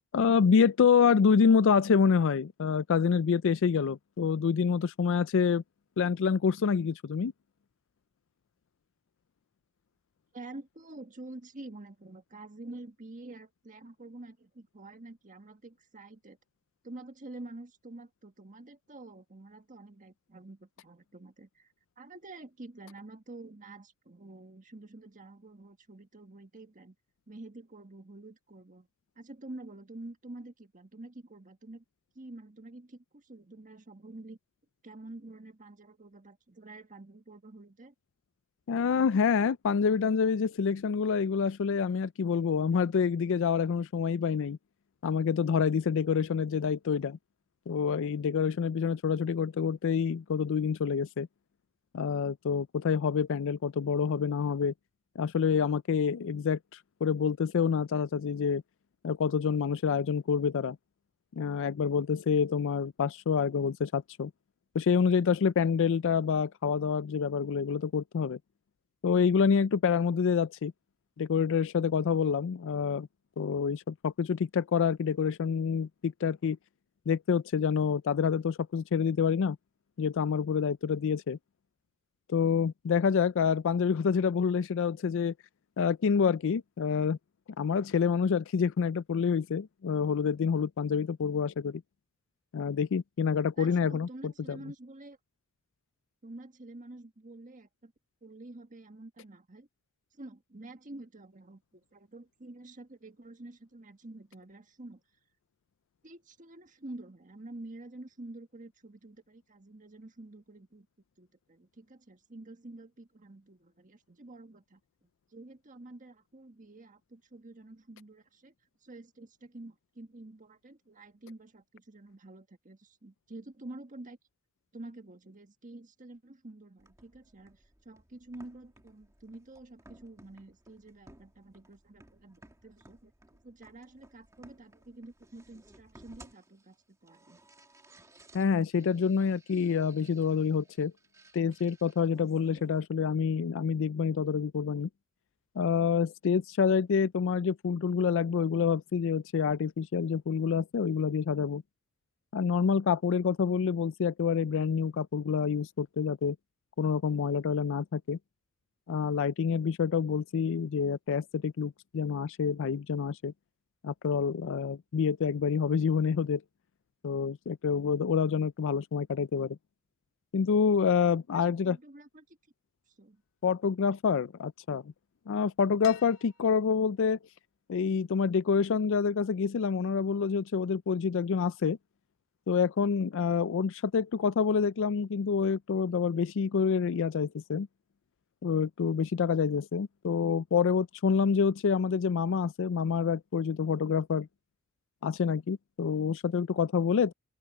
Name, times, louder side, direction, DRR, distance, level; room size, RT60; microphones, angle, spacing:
voice 1, 0.1-5.6 6.0-7.3 38.7-44.6 45.0-47.2 47.7-51.3 51.9-54.7 55.2-56.6 57.0-58.6 59.0-60.8 61.3-64.3 64.7-68.4 69.0-70.7 71.2-73.1 73.4-76.6 77.1-79.6 80.0-81.4 82.3-85.3 85.8-87.2 87.6-91.8 92.5-94.6 138.3-140.9 141.3-144.9 145.6-151.6 152.3-156.4 156.8-158.2 158.9-163.3 163.8-166.4 167.0-169.6 170.3-171.8 173.4-174.9 175.3-177.2 177.7-181.8 182.5-187.7 188.4-194.3 195.0-197.1, left 6 dB, 60° left, 0.4 m, -27 dB
voice 2, 10.3-16.4 16.8-26.9 27.3-28.9 29.1-31.8 32.1-34.4 34.8-37.9 93.6-95.2 96.2-97.9 98.2-99.7 100.1-105.0 106.0-110.9 111.2-118.5 118.8-124.2 124.7-137.4 171.3-172.4 172.9-173.2, right 2 dB, 35° right, 1.5 m, -48 dB
sound 1, 126.8-142.8, right 1 dB, 15° right, 2.6 m, -59 dB
sound 2, 175.8-176.8 178.4-178.5, left 7 dB, 75° left, 1.8 m, -49 dB
open air
head